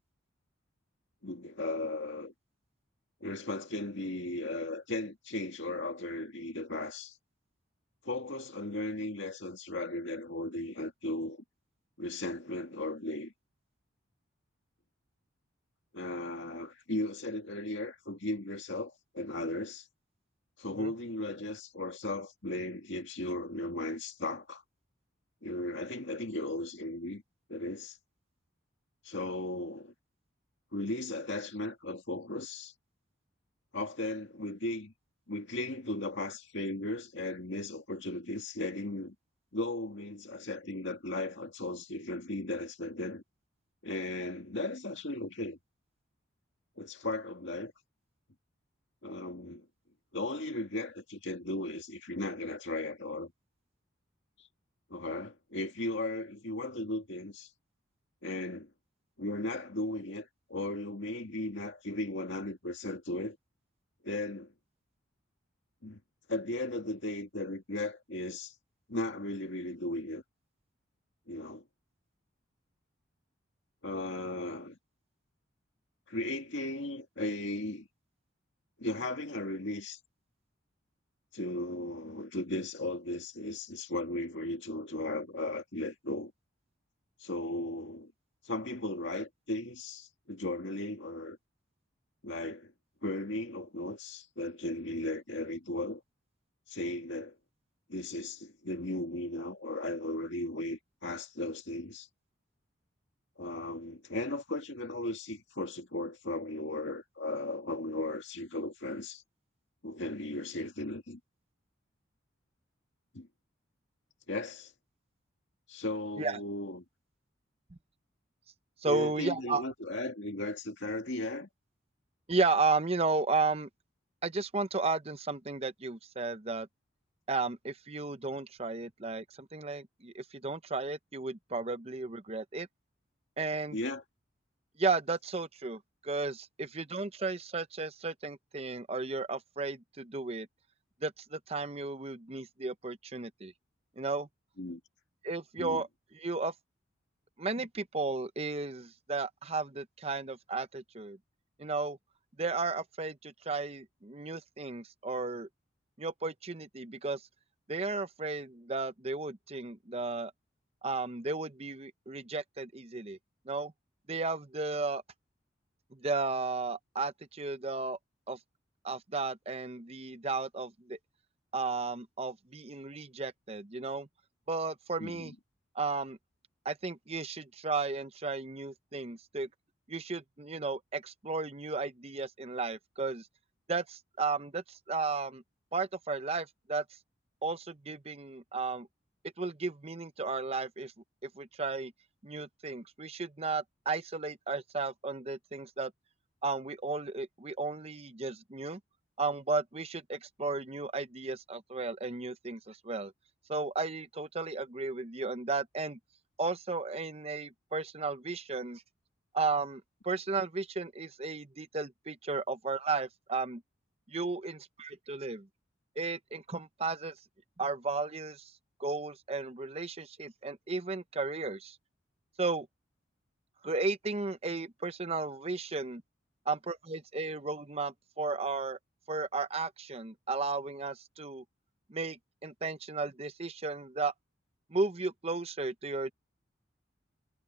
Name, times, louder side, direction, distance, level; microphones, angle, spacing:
voice 1, 1.2-2.3 3.2-7.2 8.0-11.4 12.0-13.3 15.9-19.9 20.6-24.6 25.4-27.2 27.5-28.0 29.0-29.9 30.7-32.7 33.7-34.9 35.3-39.2 39.5-43.2 43.8-45.6 46.8-47.7 49.0-49.7 50.1-53.3 54.4-54.5 54.9-57.5 58.2-58.7 59.2-63.4 64.0-64.5 65.8-66.0 66.3-68.6 68.9-70.2 71.3-71.6 73.8-74.8 76.1-77.9 78.8-80.0 81.3-86.3 87.2-88.1 88.4-91.4 92.2-92.7 93.0-96.0 96.7-97.4 97.9-102.1 103.4-109.2 109.8-111.2 113.1-113.3 114.3-114.7 115.7-116.8 118.9-121.5 133.7-134.0 144.6-144.8 145.6-145.8 175.0-175.3, left 2 dB, 70° left, 1.9 m, -36 dB
voice 2, 118.8-119.6 122.3-123.7 124.2-126.7 127.3-132.7 133.4-133.8 134.8-140.5 141.0-143.5 144.0-144.3 145.2-145.9 146.1-146.5 147.4-151.2 151.6-152.0 152.4-155.5 156.0-157.2 157.7-160.3 160.8-163.2 163.5-163.7 164.1-165.0 165.9-168.0 168.3-168.4 168.8-171.0 171.5-174.1 174.5-175.3 175.7-176.2 176.6-179.5 179.9-183.3 183.7-185.4 185.7-186.8 187.4-188.9 189.4-190.9 191.2-191.9 192.2-195.9 196.4-198.8 199.2-203.1 203.5-206.0 206.4-208.8 209.3-213.6 214.1-215.5 216.0-217.1 217.6-218.5 218.8-221.8 222.4-222.7 223.6-226.0 226.5-228.8 229.1-231.4 231.9-234.1 234.7-236.1, right 3 dB, 30° right, 0.8 m, -34 dB
head